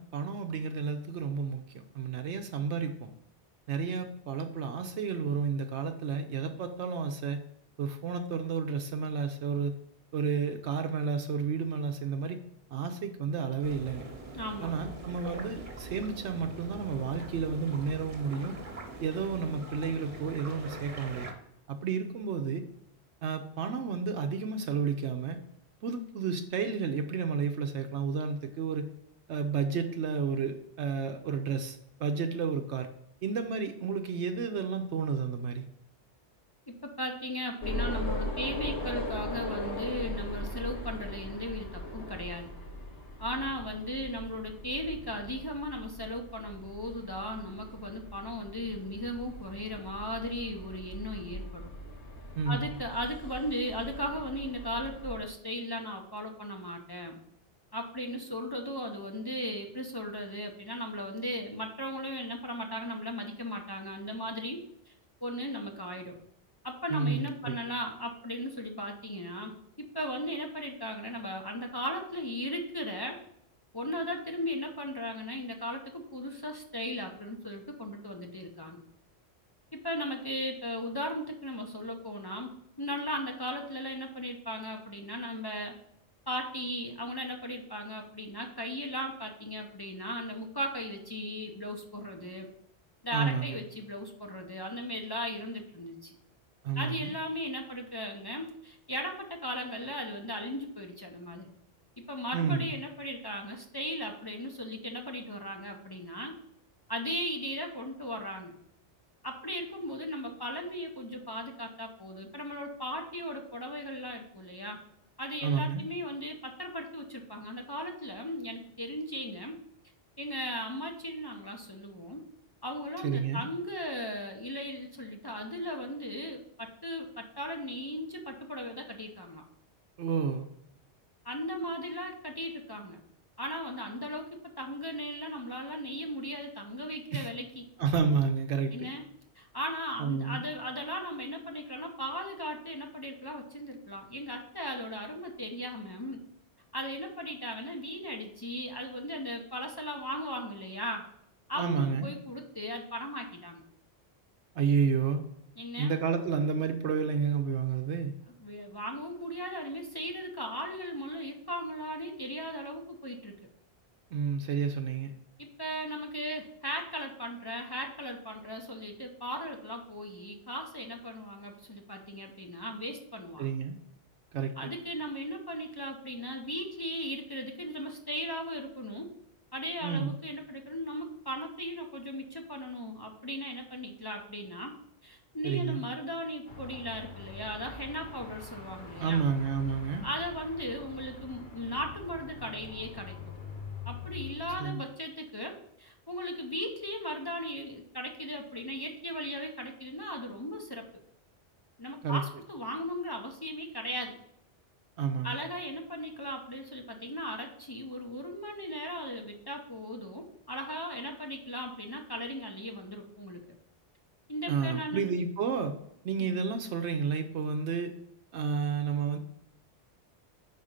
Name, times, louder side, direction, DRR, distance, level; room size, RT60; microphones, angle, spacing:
voice 1, 0.0-1.6 1.9-3.1 3.7-7.4 7.8-9.7 10.1-12.4 12.7-14.0 14.6-18.5 19.0-21.3 21.7-22.6 23.2-25.4 25.8-28.9 29.3-32.9 33.2-35.7 52.3-52.7 66.9-67.6 93.1-93.5 96.6-97.1 102.3-102.7 115.4-115.8 123.0-123.4 130.0-130.5 137.1-137.3 137.8-138.9 140.0-140.4 151.6-152.1 154.6-155.2 155.8-158.1 164.1-165.1 173.4-173.8 174.3-174.5 179.8-180.2 185.4-185.8 189.0-190.1 194.6-194.8 202.0-202.2 205.0-205.4 214.5-215.7 216.0-217.9 218.3-219.2, right 6 dB, 85° right, 5 dB, 0.9 m, -31 dB
sound 1, 13.6-21.3, right 2 dB, 50° right, 1.2 m, -43 dB
voice 2, 14.3-14.7 36.8-42.5 43.2-51.7 52.5-57.2 57.7-64.6 64.9-65.0 65.2-66.1 66.6-73.2 73.7-78.8 79.7-85.7 86.3-92.5 93.0-96.2 96.8-101.5 102.1-106.4 106.9-108.5 109.2-114.8 115.2-119.6 120.2-122.2 122.6-129.4 131.2-133.0 133.4-134.3 134.6-137.7 138.7-139.0 139.4-146.2 146.7-151.0 151.5-153.6 155.6-155.9 158.4-163.4 165.4-173.5 174.6-179.1 179.5-184.7 185.0-189.2 190.0-193.3 193.9-200.8 201.8-204.2 205.2-213.4 214.3-215.1 216.2-216.3, equal, 25° left, 2 dB, 0.6 m, -37 dB
Hanover Station, 37.6-55.2, left 1 dB, 80° left, 1.6 m, -39 dB
Car passing by / Traffic noise roadway noise / Engine, 186.5-194.6, left 5 dB, 45° left, 1.4 m, -44 dB
5.0 x 4.1 x 5.5 m, 0.75 s
omnidirectional pair, 1.1 m